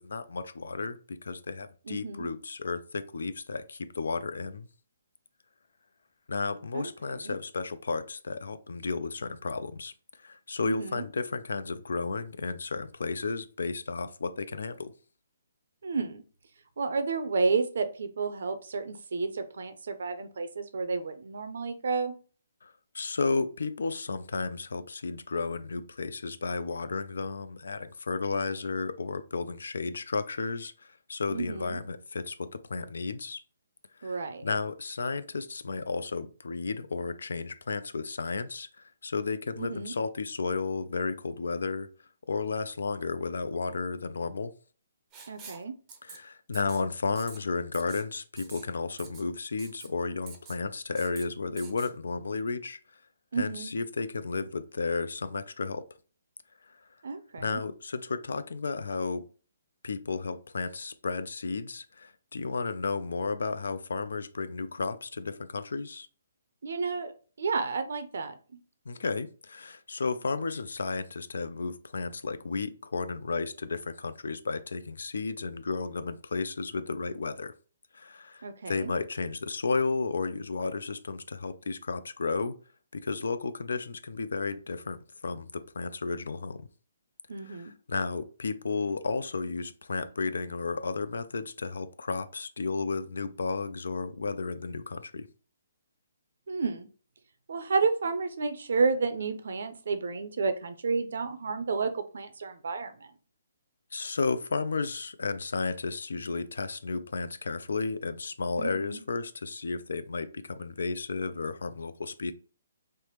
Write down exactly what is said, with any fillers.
Not much water because they have deep Mhm. roots or thick leaves that keep the water in. Now, most plants Okay. have special parts that help them deal with certain problems. So you'll Mhm. find different kinds of growing in certain places based off what they can handle. Hmm. Well, are there ways that people help certain seeds or plants survive in places where they wouldn't normally grow? So people sometimes help seeds grow in new places by watering them, adding fertilizer, or building shade structures so the Mhm. environment fits what the plant needs. Right. Now, scientists might also breed or change plants with science so they can live in Mhm. salty soil, very cold weather, or last longer without water than normal. Okay. Now, on farms or in gardens, people can also move seeds or young plants to areas where they wouldn't normally reach and Mhm. see if they can live with their some extra help. Okay. Now, since we're talking about how people help plants spread seeds, do you want to know more about how farmers bring new crops to different countries? You know, yeah, I'd like that. Okay. So farmers and scientists have moved plants like wheat, corn, and rice to different countries by taking seeds and growing them in places with the right weather. They Okay. might change the soil or use water systems to help these crops grow because local conditions can be very different from the plant's original home. Mhm. Now, people also use plant breeding or other methods to help crops deal with new bugs or weather in the new country. Hmm. Well, how do farmers make sure that new plants they bring to a country don't harm the local plants or environment? So, farmers and scientists usually test new plants carefully in small areas Mhm. first to see if they might become invasive or harm local species.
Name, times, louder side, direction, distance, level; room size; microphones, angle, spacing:
voice 1, 0.0-4.7 6.3-9.9 10.2-14.9 22.6-33.4 34.0-38.7 39.0-41.9 42.3-44.5 46.0-52.8 53.4-55.8 57.4-59.2 59.8-66.1 68.9-77.5 77.9-82.5 82.9-85.0 85.2-86.7 87.4-95.3 103.9-112.3, left 4 dB, 80° left, 0.3 m, -33 dB
voice 2, 1.9-2.3 6.7-7.4 10.6-11.0 15.8-16.2 16.8-22.1 31.3-31.8 34.0-34.4 39.6-39.9 45.3-45.7 53.3-53.7 57.0-57.6 66.6-67.1 67.4-68.6 78.4-78.9 87.3-87.7 96.5-96.9 97.5-103.1 108.6-109.0, right 4 dB, 70° right, 0.5 m, -31 dB
Writing, 45.1-45.6 45.9-46.2 46.5-46.8 47.1-47.4 47.7-48.0 48.4-48.6 49.0-49.2 49.6-49.9 50.3-50.6 50.9-51.2 51.6-51.9, right 5 dB, 20° right, 0.5 m, -46 dB
3.3 x 2.0 x 2.9 m
hypercardioid pair, 155°, 0 cm